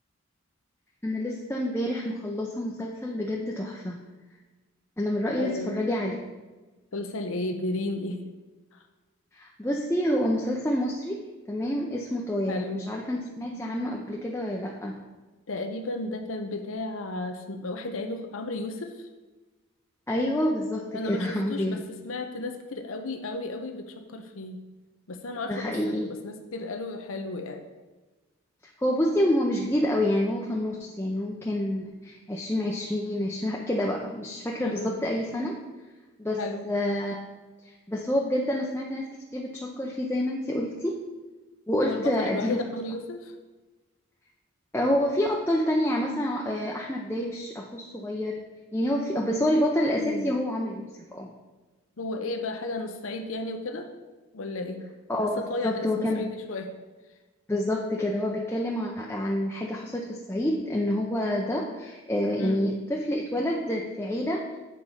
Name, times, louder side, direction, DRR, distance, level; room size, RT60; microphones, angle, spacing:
voice 1, 1.0-4.0 5.0-6.2 9.3-11.2 11.5-15.0 20.1-21.8 25.5-26.1 28.8-35.5 36.2-37.1 37.9-41.0 41.7-42.6 44.7-48.4 48.7-51.3 55.1-56.2 57.5-64.6, left 1 dB, 10° left, -2 dB, 0.6 m, -28 dB
voice 2, 5.4-5.8 6.9-8.2 12.5-12.9 15.5-19.1 20.9-24.6 25.1-27.6 34.6-34.9 36.4-36.7 41.8-43.3 50.0-50.3 52.0-53.9 54.3-54.9 55.4-56.7 62.4-62.7, left 2 dB, 75° left, 5 dB, 0.8 m, -33 dB
8.4 x 4.7 x 5.5 m, 1.2 s
head